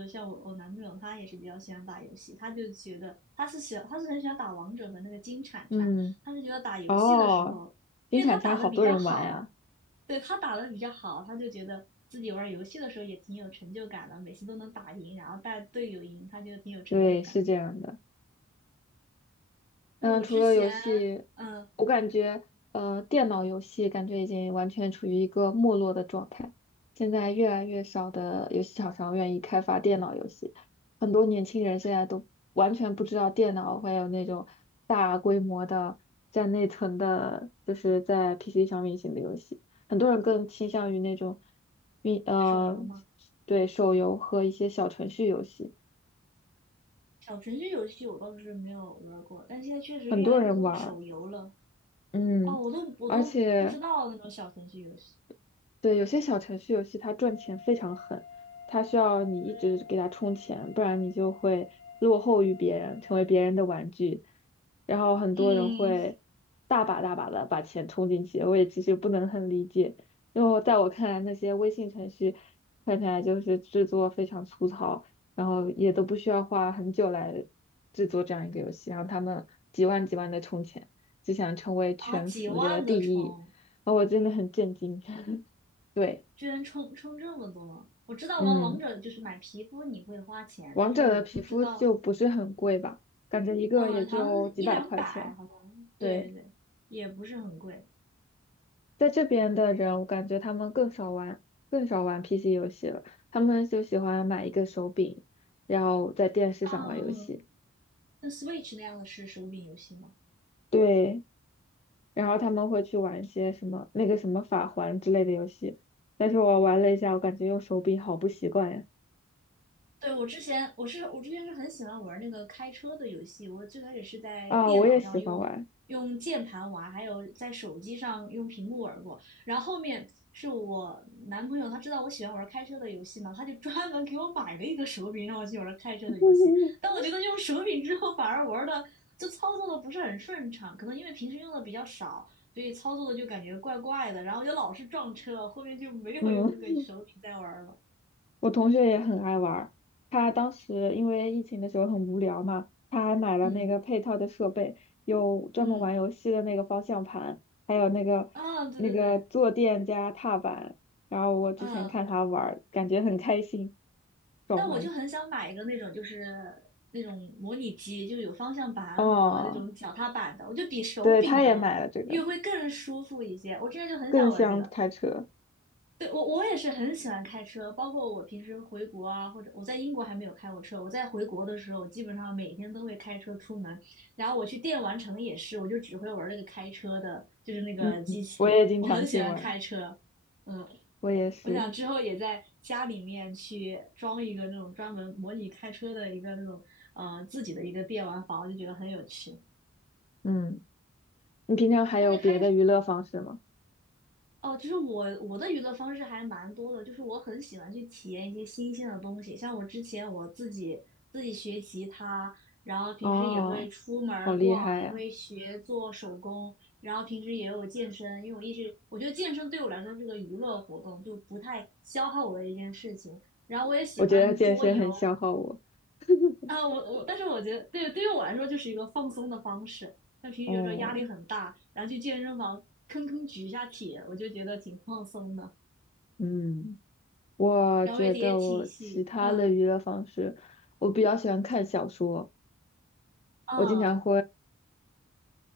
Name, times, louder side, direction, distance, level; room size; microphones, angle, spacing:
voice 1, 0.0-5.9 6.3-7.7 8.1-9.4 10.1-11.8 12.1-17.2 20.0-21.0 21.4-21.7 42.4-43.0 47.2-51.5 52.4-53.3 53.7-55.1 59.5-59.6 65.4-66.0 82.0-83.5 86.4-91.8 93.8-96.4 96.9-97.8 106.6-107.4 108.2-110.1 120.0-125.4 125.9-136.3 136.8-147.7 153.4-153.7 155.6-155.9 158.3-159.2 161.6-161.9 164.6-166.6 166.9-171.6 172.1-174.7 176.0-188.5 188.8-190.0 190.5-190.8 191.4-199.4 202.0-202.5 204.4-210.8 211.1-216.5 216.8-223.2 223.5-225.1 226.5-229.9 230.2-232.6 232.9-235.5 237.8-239.5 243.5-243.9, right 1 dB, 40° right, 1.5 m, -36 dB
voice 2, 5.7-6.2 6.9-7.6 8.1-9.4 16.9-17.9 20.0-21.2 21.8-22.4 22.7-26.5 27.0-30.3 31.0-32.2 32.6-34.4 34.9-35.9 36.3-39.4 39.9-41.4 42.0-42.9 43.5-45.7 50.1-50.9 52.1-52.6 53.1-53.8 55.8-58.2 58.7-61.7 62.0-64.2 64.9-66.1 66.7-69.9 70.3-72.4 72.9-75.0 75.4-77.4 78.0-79.4 79.7-80.7 81.3-83.3 83.9-85.4 86.0-86.2 88.4-88.8 90.8-93.0 93.3-95.0 96.0-96.2 99.0-101.4 101.7-105.1 105.7-107.1 110.7-111.2 112.2-115.7 116.2-118.8 124.5-125.6 136.2-137.1 146.2-146.9 148.4-149.7 150.1-152.7 152.9-154.7 155.1-157.4 157.7-158.3 158.8-160.7 161.1-163.7 164.5-164.9 169.0-169.6 171.0-172.1 174.1-175.3 187.8-189.4 191.0-191.6 200.2-200.6 201.5-203.4 213.0-213.7 214.3-214.9 224.0-225.6 226.1-226.5 230.5-231.1 236.2-236.8 237.4-238.7 239.0-240.4 240.8-242.3 243.6-244.2, left 3 dB, 30° left, 0.3 m, -27 dB
sound 1, 57.3-63.3, left 7 dB, 80° left, 0.8 m, -47 dB
4.6 x 3.7 x 2.5 m
head